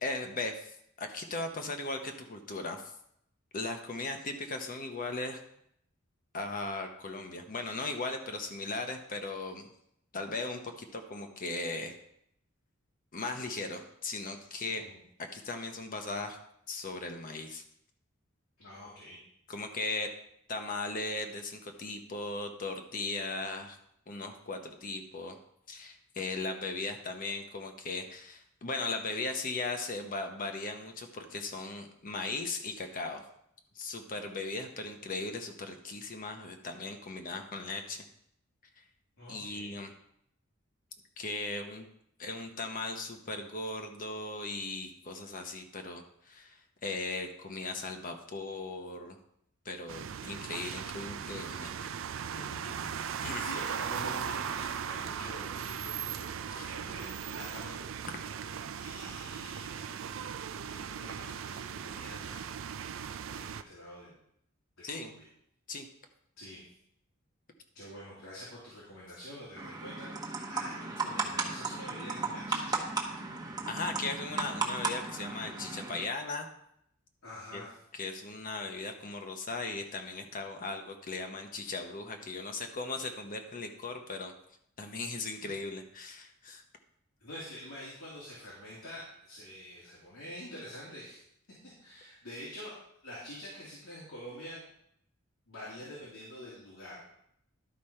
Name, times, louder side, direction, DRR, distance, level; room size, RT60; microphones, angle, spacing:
voice 1, 0.0-2.9 3.5-5.4 6.3-9.7 10.1-12.0 13.1-14.8 15.3-16.4 16.7-17.6 19.5-20.2 20.5-23.8 24.1-25.4 25.7-33.2 33.7-38.0 39.3-39.9 41.2-41.9 42.2-49.2 49.6-51.7 53.2-53.5 56.6-56.7 58.1-58.2 64.8-65.1 65.7-65.9 73.7-76.5 77.5-77.6 77.9-84.3 84.8-86.6, left 3 dB, 40° left, 5 dB, 0.9 m, -38 dB
voice 2, 18.6-19.2 39.2-39.7 52.3-56.3 56.5-57.8 58.7-60.3 60.7-62.4 63.0-64.2 64.9-65.2 66.4-66.6 67.7-72.8 73.3-73.6 77.2-77.8 85.4-85.5 87.2-91.2 91.8-92.7 93.0-94.6 95.5-97.0, left 1 dB, 90° left, -7 dB, 2.7 m, -46 dB
sound 1, 49.9-63.6, right 7 dB, 65° right, 0.4 m, -38 dB
sound 2, 69.6-76.0, right 4 dB, 20° right, 1.0 m, -35 dB
11.5 x 5.1 x 4.4 m, 0.73 s
head